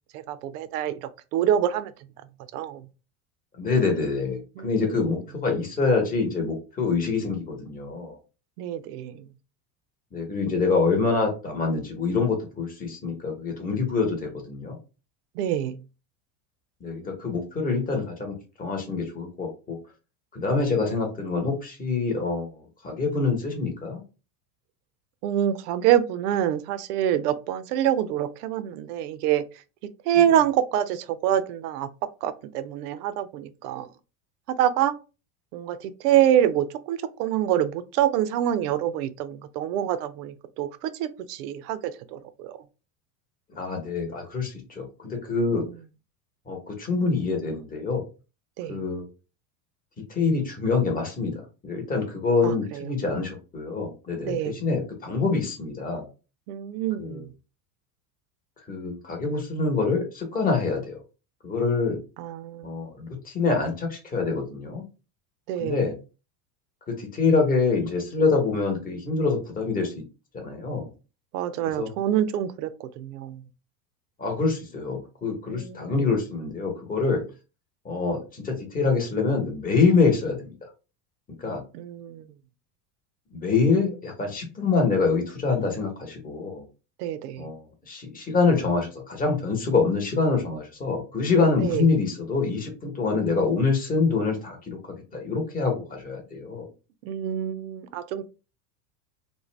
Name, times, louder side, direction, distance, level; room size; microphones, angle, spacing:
voice 1, 0.1-1.9 2.5-2.9 4.6-5.2 8.6-9.3 15.3-15.8 25.2-29.4 30.1-31.9 32.2-33.9 34.5-34.9 35.5-42.6 45.5-45.7 48.6-48.8 52.4-52.9 54.3-54.6 56.5-57.3 62.2-62.7 65.5-65.9 71.3-73.4 75.5-75.9 81.7-82.3 87.0-87.5 91.6-91.9 97.0-98.2, right 11 dB, 75° right, 0.6 m, -26 dB
voice 2, 3.6-8.2 10.1-14.8 16.8-19.8 20.3-22.5 22.8-24.0 43.6-45.6 46.5-48.0 48.7-49.1 50.1-56.1 57.0-57.2 58.7-61.0 61.4-62.0 62.6-64.8 65.6-65.9 66.9-70.0 70.3-70.9 71.8-71.9 74.2-77.2 77.8-80.5 81.4-81.6 83.3-86.6 87.4-87.6 87.9-96.7, left 4 dB, 20° left, 1.0 m, -25 dB
2.5 x 2.1 x 3.2 m
supercardioid pair, 105°, 46 cm